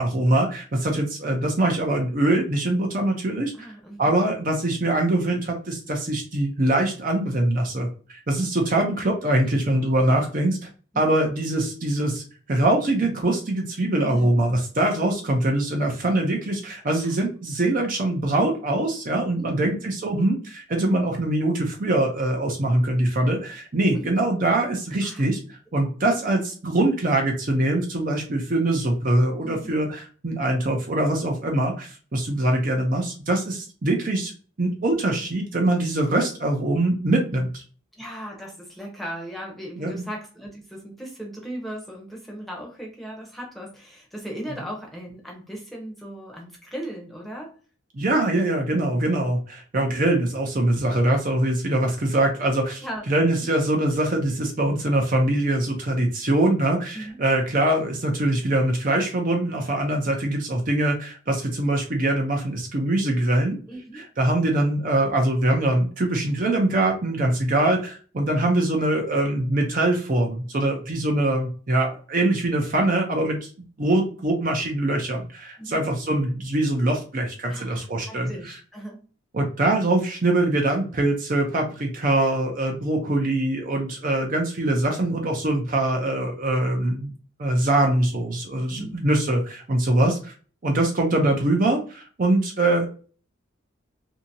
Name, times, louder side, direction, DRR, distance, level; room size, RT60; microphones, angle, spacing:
voice 1, 0.0-3.7 4.0-10.6 11.0-34.3 34.6-37.6 39.8-40.0 47.9-63.6 63.9-73.5 73.8-78.5 79.3-87.1 87.4-90.2 90.6-92.9, right 1 dB, 40° right, 1 dB, 0.6 m, -23 dB
voice 2, 3.5-4.1 9.5-9.8 10.9-11.1 14.0-14.3 15.0-15.1 17.0-17.2 19.3-19.8 23.9-24.1 24.9-25.3 29.4-29.7 34.9-35.3 38.0-47.6 48.3-48.5 51.4-51.5 52.8-53.0 56.9-57.2 63.7-64.1 75.6-75.9 77.5-79.1 88.7-89.2, equal, ahead, -1 dB, 0.8 m, -38 dB
2.7 x 2.7 x 2.6 m, 0.39 s
head